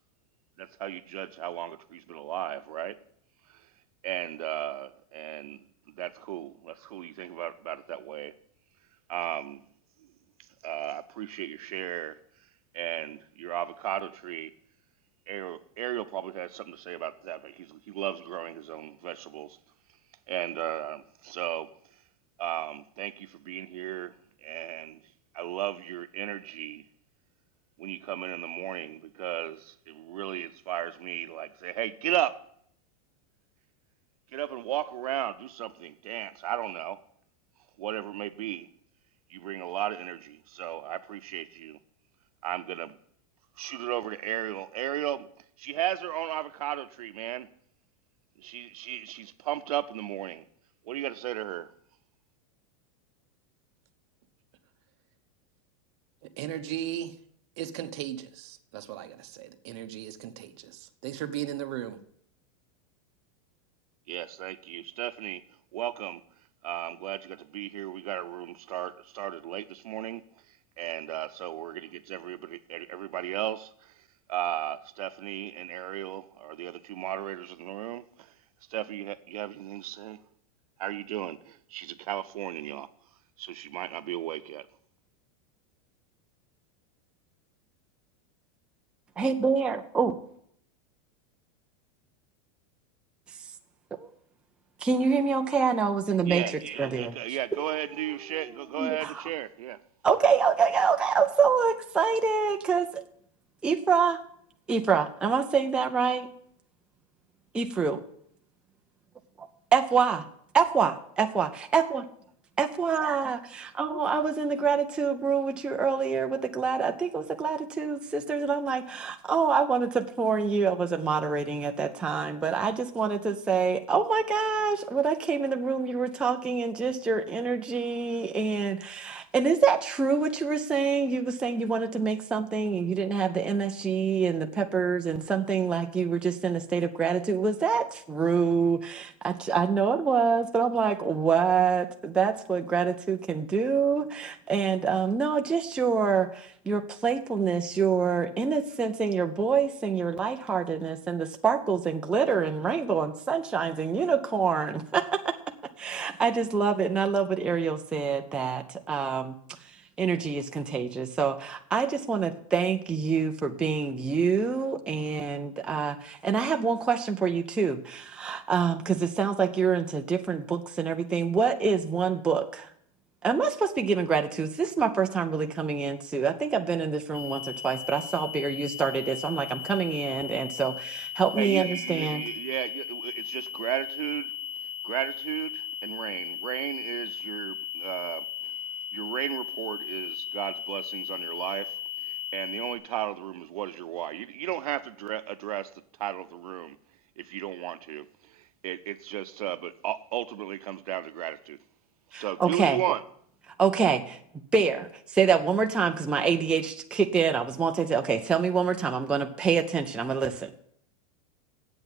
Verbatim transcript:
That's how you judge how long a tree's been alive, right? And uh, and that's cool. That's cool. You think about about it that way. Um, uh, I appreciate your share and your avocado tree. Ariel, Ariel probably has something to say about that, but he's, he loves growing his own vegetables. And uh, so, um, thank you for being here. And I love your energy when you come in in the morning, because it really inspires me to like say, hey, get up. Get up and walk around, do something, dance, I don't know, whatever it may be. You bring a lot of energy, so I appreciate you. I'm going to shoot it over to Ariel. Ariel, she has her own avocado tree, man. She she she's pumped up in the morning. What do you got to say to her? The energy is contagious. That's what I got to say. The energy is contagious. Thanks for being in the room. Yes, thank you. Stephanie, welcome. Uh, I'm glad you got to be here. We got our room start started late this morning. And uh, so we're going to get to everybody, everybody else. Uh, Stephanie and Ariel are the other two moderators in the room. Stephanie, you, ha- you have anything to say? How are you doing? She's a Californian, y'all, so she might not be awake yet. Hey, Bear. Oh, can you hear me okay? I know I was in the Yeah, Matrix yeah, earlier. okay, yeah. Go ahead and do your share. Go, go ahead and share. Yeah. Okay, okay, okay, okay. I'm so excited because Ifra, Ifra, am I saying that right? Ifru, F Y, F Y, F Y, F Y, F Y. Oh, I was in the gratitude room with you earlier with the glad, I think it was the Gratitude Sisters, and I'm like, oh, I wanted to pour in you. I wasn't moderating at that time, but I just wanted to say, oh my gosh, when I came in the room, you were talking and just your energy and and is that true what you were saying? You were saying you wanted to make something and you didn't have the M S G and the peppers and something like you were just in a state of gratitude. Was that true? I, I know it was, but I'm like, what? That's what gratitude can do. And um, no, just your your playfulness, your innocence in your voice and your lightheartedness and the sparkles and glitter and rainbow and sunshines and unicorn. I just love it. And I love what Ariel said, that um, energy is contagious. So I just want to thank you for being you. And uh, and I have one question for you too, because it sounds like you're into different books and everything. What is one book? Am I supposed to be giving gratitude? This is my first time really coming into. I think I've been in this room once or twice, but I saw Bear, you started it. So I'm like, I'm coming in. And so help Hey, me you, you, understand. you, yeah, you- it's just gratitude, gratitude, and rain. Rain is your uh, your rain report is God's blessings on your life, and the only title of the room is "What is your why." You you don't have to dre- address the title of the room if you don't want to. It, it's just, uh, but u- ultimately it comes down to gratitude. So do what you Okay. want. Okay, Bear, say that one more time because my A D H kicked in. I was multitasking. Okay, tell me one more time. I'm going to pay attention. I'm going to listen.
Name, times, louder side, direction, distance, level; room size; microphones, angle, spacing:
voice 1, 0.6-3.0 3.5-3.7 4.0-8.3 9.1-9.7 10.6-12.2 12.7-14.5 15.3-19.6 20.3-21.7 22.4-24.1 24.4-25.0 25.3-26.8 27.8-32.4 34.3-37.0 37.8-38.7 39.3-41.8 42.4-43.0 43.6-45.3 45.6-47.5 48.4-50.4 50.8-51.7 64.1-65.4 65.7-66.2 66.6-70.2 70.8-78.3 78.7-80.2 80.8-82.9 83.4-84.7 96.3-99.8 181.4-184.3 184.8-188.6 188.9-196.8 197.2-201.6 202.1-203.0, right 13 dB, 90° right, 0.6 m, -35 dB
voice 2, 56.2-57.2 57.6-62.0, right 12 dB, 50° right, 0.9 m, -37 dB
voice 3, 89.2-90.2 93.9-94.1 94.8-97.1 97.5-97.7 98.8-99.2 100.0-103.0 103.6-104.2 104.7-106.3 107.5-108.0 109.4-110.3 110.5-112.0 112.6-155.4 155.8-159.4 159.6-172.7 173.2-182.2 202.1-202.8 203.6-204.2 204.5-210.5, right 6 dB, 5° right, 0.4 m, -26 dB
sound 1, 177.1-192.8, left 10 dB, 50° left, 1.4 m, -37 dB
8.0 x 7.9 x 8.9 m
supercardioid pair, 170°, 18 cm